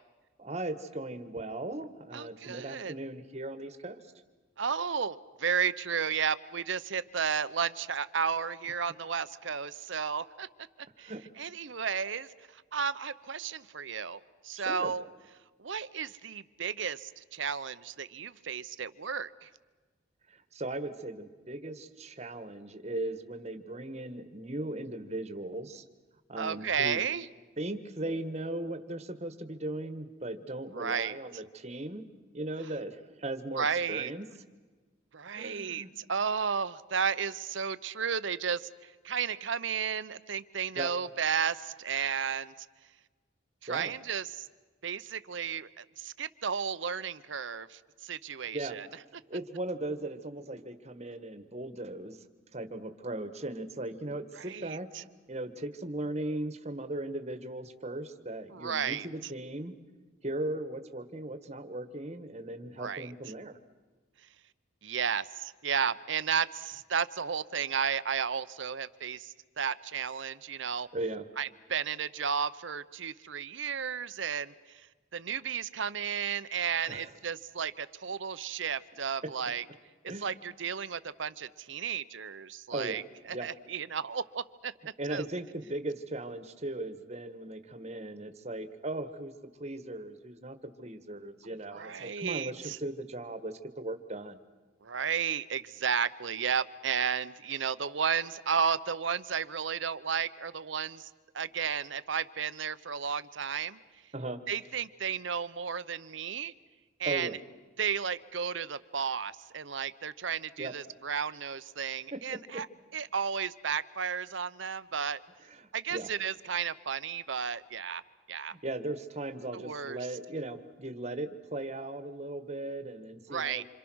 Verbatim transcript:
Uh, it's going well. Uh, Oh, it's good. mid-afternoon here on the East Coast. Oh, very true. Yep, we just hit the lunch hou hour here on the West Coast, so anyways, um, I have a question for you. So, Sure. what is the biggest challenge that you've faced at work? So I would say the biggest challenge is when they bring in new individuals um, who Okay. think they know what they're supposed to be doing, but don't rely on Right. the team, you know, that has more Right. experience. Right. Oh, that is so true. They just kinda come in, think they know Yep. best, and try Yeah. and just basically, uh, skip the whole learning curve Yeah. situation. It's one of those that it's almost like they come in and bulldoze type of approach. And it's like, you know, sit back, Right. you know, take some learnings from other individuals first that you're new to the Right. team, hear what's working, what's not working, and then help them from Right. there. Yes. Yeah, and that's that's the whole thing. I I also have faced that challenge, you know. Oh, yeah. I've been in a job for two, three years, and the newbies come in, and it's just like a total shift of, like it's like you're dealing with a bunch of teenagers, Oh, yeah. like, Yep. you know, And I just think the biggest challenge too is then when they come in, it's like, "Oh, who's the pleasers? Who's not the pleasers?" You know? It's like, "Come on, let's just Right. do the job. Let's get the work done." Right, exactly, yep, and, you know, the ones oh, the ones I really don't like are the ones again, if I've been there for a long time, Uh-huh. they think they know more than me, Oh, and yeah. they, like, go to the boss, and, like, they're trying to do Yep. this brown nose thing, and a it always backfires on them, but I guess Yeah. it is kinda funny, but yeah, yeah, Yeah, there's times I'll the just let worst. you know, you let it play out a little bit and then see how Right.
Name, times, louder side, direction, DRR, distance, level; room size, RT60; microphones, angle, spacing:
voice 1, 0.4-4.0 11.0-11.2 14.5-14.9 20.3-25.8 26.3-27.0 27.6-32.0 32.3-34.2 35.3-35.9 40.7-40.9 43.7-43.9 48.5-48.8 49.3-52.2 52.5-59.7 60.2-63.6 70.9-71.3 76.9-77.1 80.1-80.3 82.7-83.0 83.3-83.5 85.0-89.3 89.6-94.4 104.1-104.4 107.0-107.4 110.6-110.7 112.1-112.6 115.5-116.1 118.5-123.6, right 1 dB, 35° right, 9 dB, 1.4 m, -38 dB
voice 2, 2.1-2.9 4.6-10.5 11.0-11.1 11.4-15.0 15.6-19.5 26.4-27.3 30.7-31.2 33.6-34.1 35.1-42.5 43.6-44.5 44.8-48.9 54.4-55.0 58.5-59.1 62.8-63.1 64.8-70.9 71.4-74.8 75.1-79.6 80.2-83.0 83.3-84.7 85.1-85.2 91.7-92.8 94.8-101.1 101.3-103.8 104.5-106.5 107.0-107.3 107.8-112.7 112.9-115.2 115.7-118.0 118.3-118.5 119.5-120.1 123.3-123.6, right 6 dB, 70° right, 15 dB, 0.8 m, -33 dB
27.0 x 26.5 x 6.3 m, 1.3 s
head